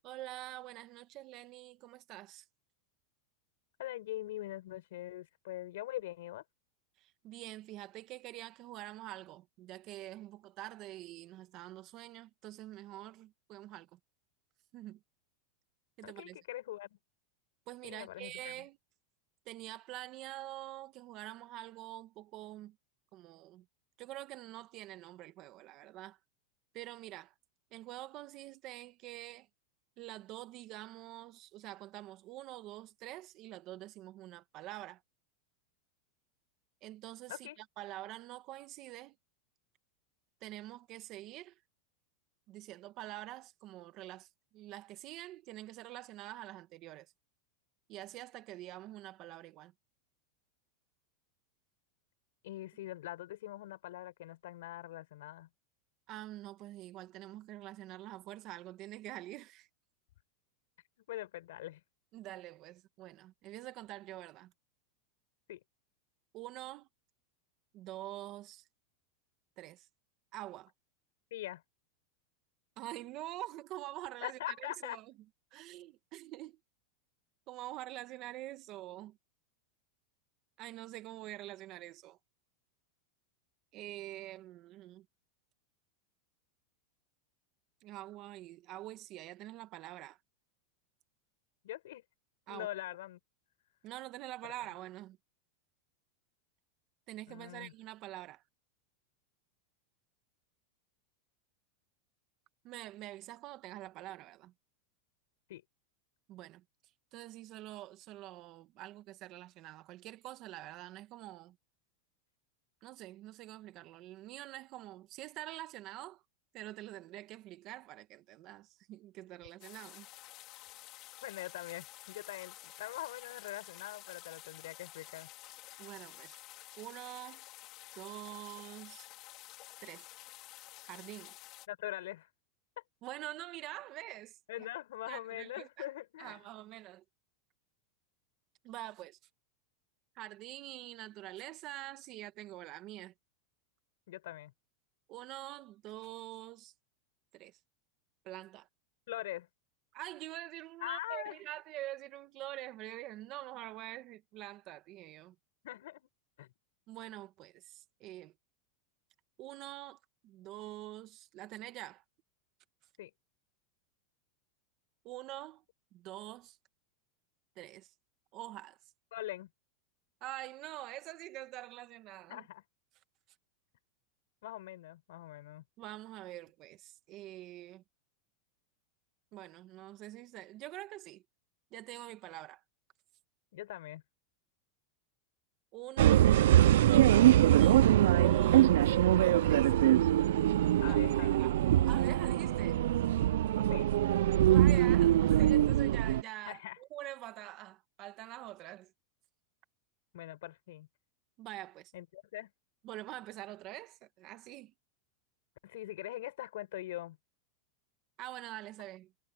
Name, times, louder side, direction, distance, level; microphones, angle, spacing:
voice 1, 0.0-2.4 7.0-14.0 14.7-15.0 16.0-16.4 17.7-18.8 19.4-22.8 23.1-23.6 24.0-26.2 26.7-27.3 27.7-29.5 30.0-35.0 36.8-39.2 40.4-41.6 42.5-44.3 44.5-47.1 47.9-49.7 56.1-59.7 62.1-64.5 66.3-66.9 67.7-68.7 69.6-69.9 70.3-70.7 72.8-75.1 75.5-76.6 77.5-79.2 80.6-82.2 83.7-85.1 87.8-90.2 92.5-92.7 93.8-95.2 97.1-98.4 102.6-104.5 106.3-106.6 107.1-111.6 112.8-116.2 116.5-120.1 125.8-126.4 126.8-127.4 127.9-129.1 129.8-130.1 130.8-131.3 133.0-134.7 135.1-135.9 136.2-137.0 138.6-139.2 140.1-143.1 145.1-146.7 147.3-147.6 148.2-148.7 149.9-155.3 156.9-158.3 159.4-162.0 165.0-165.6 165.9-166.6 167.5-167.9 168.3-168.8 170.2-172.4 175.8-177.8 179.3-181.2 181.7-182.6 185.7-189.0 189.4-189.7 190.8-191.6 191.8-192.8 194.4-198.9 201.4-201.9 202.8-204.7 208.2-209.1, right 16 dB, 35° right, 1.7 m, -46 dB
voice 2, 3.8-6.4 16.0-17.0 17.8-18.7 37.3-37.6 52.4-55.5 61.1-61.8 65.5-65.6 71.3-71.6 74.2-75.0 91.6-92.0 92.5-93.2 97.3-97.7 105.5-105.6 121.2-125.3 131.7-132.3 134.5-136.5 144.1-144.5 149.1-149.5 150.8-151.4 155.6-156.1 156.4-156.5 163.0-163.1 169.1-169.5 172.3-172.6 174.4-175.6 183.5-184.0 190.8-191.4 193.7-193.9 196.5-196.8 200.1-200.9 201.9-202.5 205.6-207.2, left 14 dB, 75° left, 7.3 m, -42 dB
sound 1, 119.6-131.7, left 18 dB, 35° left, 3.1 m, -52 dB
sound 2, 186.0-196.2, right 13 dB, 80° right, 0.3 m, -24 dB
supercardioid pair, 165°, 0 cm